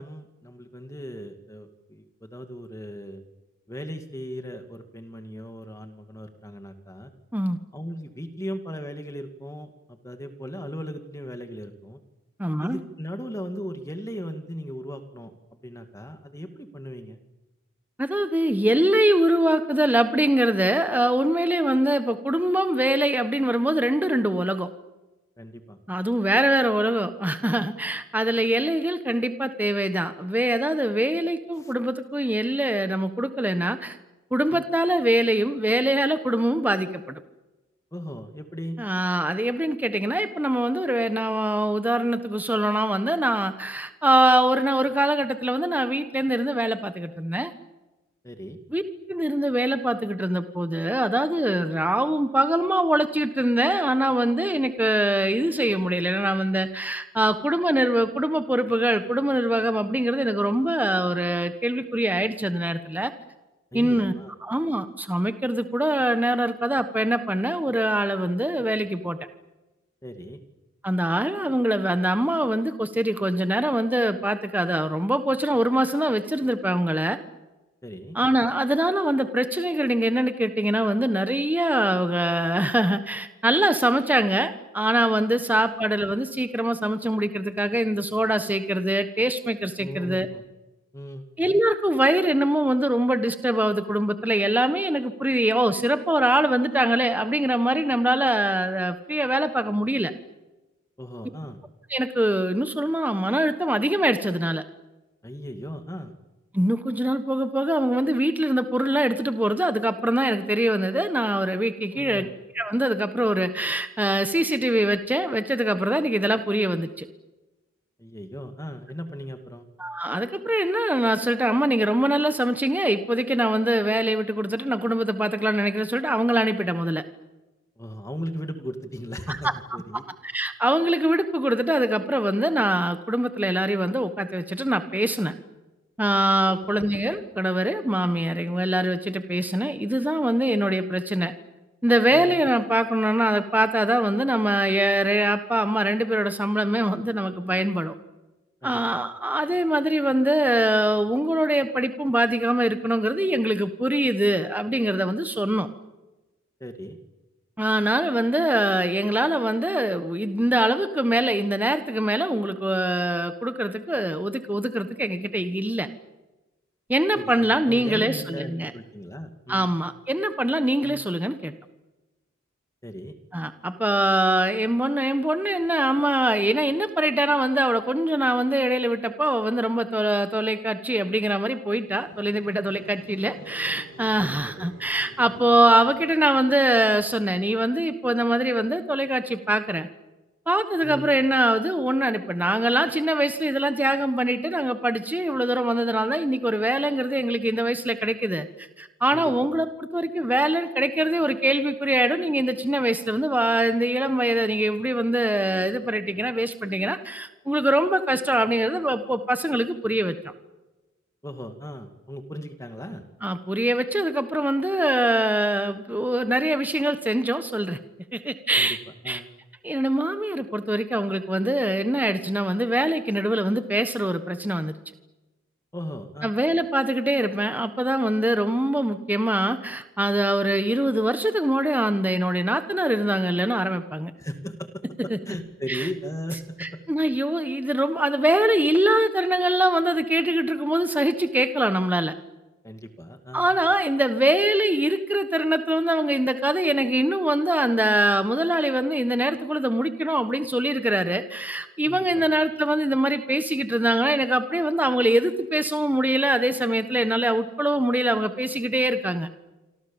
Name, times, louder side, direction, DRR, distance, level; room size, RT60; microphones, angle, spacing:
voice 1, 0.0-3.2 3.7-7.1 7.7-12.0 12.6-17.2 25.4-25.8 31.6-31.7 34.5-34.6 37.9-38.8 48.2-48.6 63.7-64.3 70.0-70.4 77.8-78.2 89.8-90.4 90.9-91.3 101.0-101.6 105.2-106.1 111.9-112.3 118.0-119.7 127.8-130.0 136.5-136.6 142.1-142.3 148.6-148.8 156.6-157.0 167.1-169.7 170.8-171.0 172.8-173.2 184.2-184.7 190.8-191.1 199.1-199.3 211.2-213.0 218.5-218.8 219.0-219.3 225.7-226.3 234.2-234.8 235.3-236.8 242.6-243.5 251.9-252.3, equal, 15° left, 7 dB, 2.3 m, -37 dB
voice 2, 12.4-12.8 18.0-24.7 25.9-34.0 34.3-37.2 38.8-47.5 48.7-48.8 49.1-63.1 63.7-64.1 64.4-69.2 70.8-77.2 78.1-90.3 91.4-100.1 101.9-104.6 106.5-112.3 112.5-117.1 119.8-127.0 129.3-129.4 130.2-135.3 136.0-141.3 141.8-147.9 148.6-155.7 157.6-165.9 166.9-168.7 169.5-171.5 173.3-189.9 190.5-210.2 213.2-217.8 218.1-218.8 219.0-219.2 219.6-224.7 226.2-234.1 235.1-235.2 235.7-235.9 236.6-242.1 243.3-259.3, right 1 dB, 10° right, 9 dB, 1.3 m, -23 dB
sound 1, 181.8-186.4, right 1 dB, 60° right, 6.6 m, -47 dB
27.0 x 25.5 x 7.2 m, 1.1 s
head